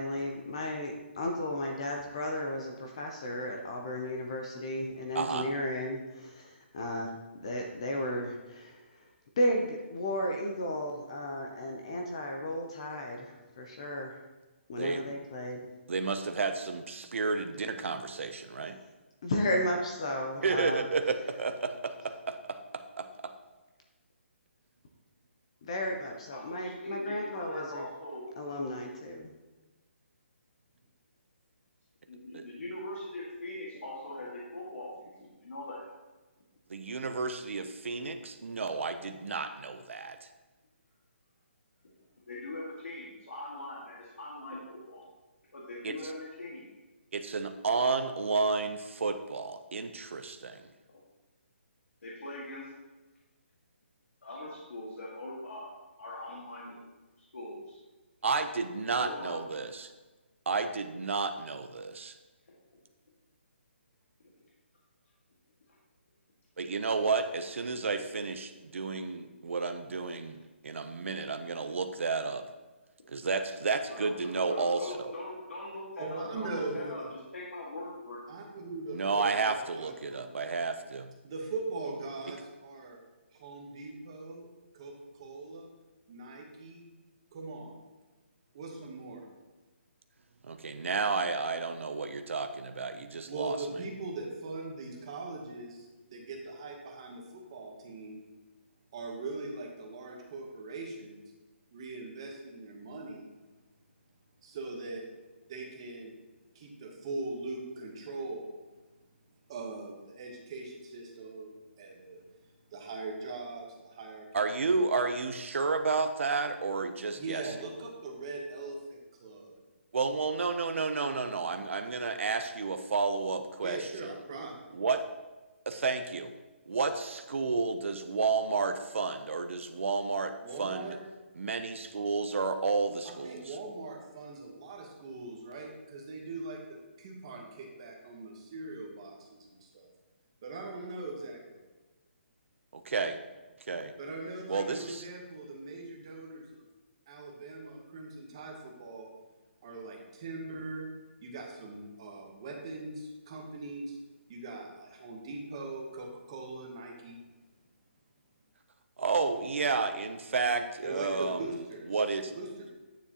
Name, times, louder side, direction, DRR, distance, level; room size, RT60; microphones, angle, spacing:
voice 1, 0.0-7.1 7.4-8.8 9.4-14.2 14.7-15.7 19.2-20.9 25.6-27.8 28.4-29.3, left 1 dB, 25° left, 2 dB, 0.5 m, -34 dB
voice 2, 5.1-5.5 14.8-15.0 15.9-18.8 20.4-23.3 32.3-32.4 36.7-40.3 45.8-46.1 47.1-50.7 58.2-59.9 60.5-62.1 66.6-70.4 70.6-72.4 73.1-75.1 78.9-81.1 90.4-93.6 114.3-117.4 119.9-123.8 124.7-125.0 125.7-126.3 126.7-131.0 131.4-133.4 142.7-143.2 143.7-143.9 144.5-145.0 159.0-161.4 161.9-162.3, right 4 dB, 75° right, 8 dB, 0.6 m, -31 dB
voice 3, 26.3-28.2 32.1-35.9 42.2-45.0 45.5-46.7 50.9-51.0 52.0-52.7 54.2-55.7 56.0-56.8 57.2-57.8 59.0-59.7 73.9-78.2, left 1 dB, 85° left, -4 dB, 1.8 m, -41 dB
voice 4, 76.0-77.1 78.3-80.4 81.2-83.0 83.3-84.5 84.7-85.7 86.1-86.8 87.3-87.7 88.5-89.3 93.3-98.2 98.9-101.2 101.7-103.3 104.4-105.0 105.5-106.1 106.5-108.4 109.5-112.2 112.7-114.3 117.1-119.5 123.6-124.6 130.4-131.0 133.0-139.9 140.4-141.6 144.0-146.6 147.1-149.1 149.6-150.9 151.2-154.0 154.3-157.2 160.8-161.9 162.3-162.7, right 3 dB, 25° right, 0 dB, 1.0 m, -41 dB
9.4 x 7.0 x 2.9 m, 1.2 s
hypercardioid pair, 175°, 7 cm